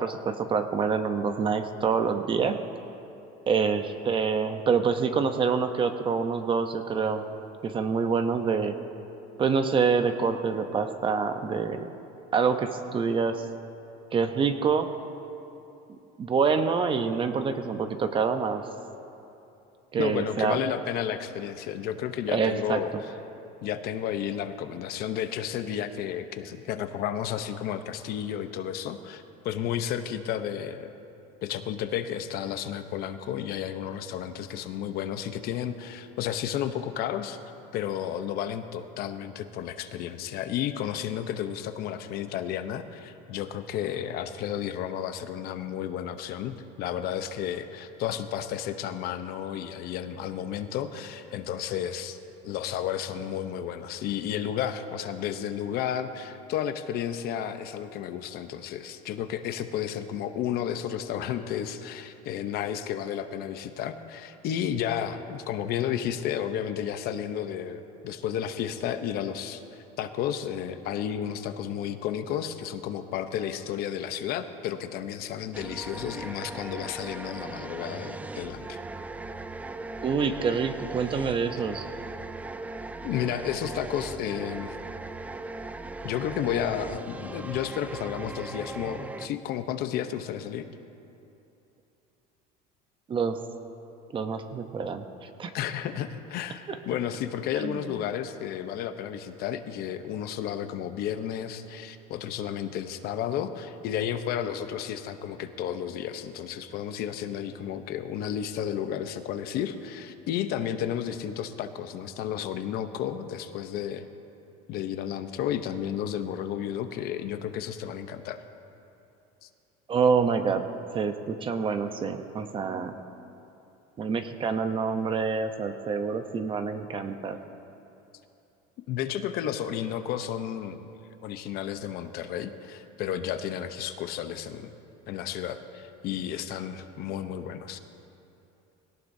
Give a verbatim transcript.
presupuesto para comer en los nights todos los días. Este, pero pues sí conocer uno que otro, unos dos, yo creo que sean muy buenos de, pues no sé, de cortes de pasta, de algo que tú digas que es rico, bueno y no importa que sea un poquito caro, más que no, bueno, sea... que vale la pena la experiencia. Yo creo que ya Exacto. tengo, ya tengo ahí la recomendación. De hecho, ese día que, que, que recorramos así como el castillo y todo eso, pues muy cerquita de de Chapultepec está la zona de Polanco y hay algunos restaurantes que son muy buenos y que tienen, o sea, sí son un poco caros, pero lo valen totalmente por la experiencia. Y conociendo que te gusta como la comida italiana, yo creo que Alfredo Di Roma va a ser una muy buena opción. La verdad es que toda su pasta es hecha a mano y ahí al, al momento, entonces los sabores son muy, muy buenos. Y, y el lugar, o sea, desde el lugar, toda la experiencia es algo que me gusta. Entonces, yo creo que ese puede ser como uno de esos restaurantes eh, nice que vale la pena visitar. Y ya, como bien lo dijiste, obviamente ya saliendo de, después de la fiesta, ir a los tacos. Eh, hay unos tacos muy icónicos que son como parte de la historia de la ciudad, pero que también saben deliciosos y más cuando va saliendo en la madrugada delante. Uy, qué rico, cuéntame de esos. Mira, esos tacos, eh, yo creo que voy a, yo espero que salgamos dos días, como, sí, como ¿cuántos días te gustaría salir? Los, los más que se puedan. Bueno, sí, porque hay algunos lugares que vale la pena visitar y que uno solo abre como viernes, otro solamente el sábado, y de ahí en fuera los otros sí están como que todos los días. Entonces podemos ir haciendo ahí como que una lista de lugares a cuáles ir. Y también tenemos distintos tacos, ¿no? Están los Orinoco después de, de ir al antro y también los del Borrego Viudo, que yo creo que esos te van a encantar. Oh my God, se escuchan buenos, sí. O sea, muy mexicano el nombre, o sea, seguro sí me van a encantar. De hecho, creo que los Orinocos son originales de Monterrey, pero ya tienen aquí sucursales en, en la ciudad y están muy, muy buenos.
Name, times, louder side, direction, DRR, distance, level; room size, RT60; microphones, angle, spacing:
voice 1, 0.0-2.6 3.5-7.2 7.6-8.8 9.4-11.9 12.3-13.4 14.1-14.9 16.2-18.6 19.9-20.6 22.3-22.8 80.0-81.9 93.1-93.4 94.1-95.0 95.4-95.5 97.6-97.8 119.9-120.6 120.9-123.0 124.0-127.4, right 5 dB, 25° right, 8 dB, 0.8 m, -26 dB
voice 2, 20.0-23.1 23.6-30.9 31.4-37.4 37.7-52.2 52.4-78.8 83.0-84.8 86.0-90.7 95.5-114.1 114.7-118.4 119.4-119.5 128.9-130.8 131.2-134.7 135.1-137.8, left 9 dB, 55° left, 9 dB, 0.8 m, -32 dB
sound 1, 75.5-89.3, right 3 dB, 10° right, 0.3 m, -38 dB
21.0 x 18.0 x 2.7 m, 2.8 s
cardioid pair, 140°, 19 cm